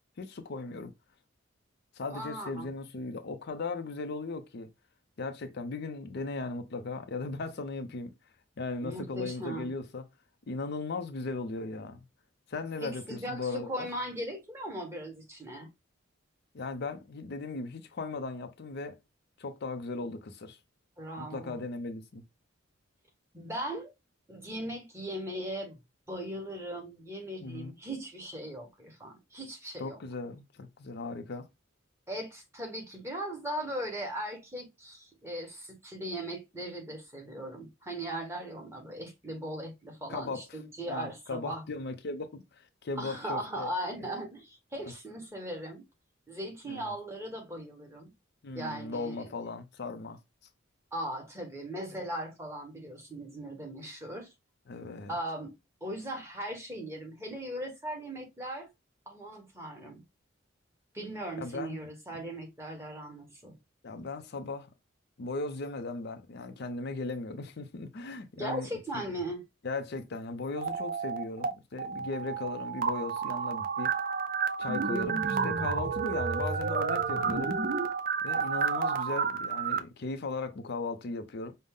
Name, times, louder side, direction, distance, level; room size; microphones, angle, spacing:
voice 1, 0.2-0.9 1.9-4.7 5.2-8.1 8.6-10.0 10.5-12.0 12.5-13.9 16.5-19.0 19.4-20.6 21.2-22.2 27.4-27.7 29.8-31.5 40.1-40.6 40.9-43.7 44.8-44.9 46.7-46.9 48.4-50.2 54.7-55.1 61.4-61.9 62.1-62.2 63.8-64.7 65.2-69.0 69.6-73.9 74.6-77.6 78.2-81.5, left 3 dB, 55° left, 0.5 m, -37 dB
voice 2, 2.1-2.7 8.8-9.7 12.8-15.7 21.0-21.6 23.3-23.9 24.3-25.8 26.1-30.0 32.1-41.6 43.0-45.8 46.3-48.1 48.5-49.3 50.9-54.3 55.1-55.5 55.8-58.7 59.1-60.0 60.9-63.6 68.3-69.4, right 1 dB, 15° right, 1.3 m, -38 dB
sound 1, 70.6-71.5 71.8-79.8, right 5 dB, 45° right, 0.4 m, -30 dB
5.3 x 2.0 x 3.5 m
head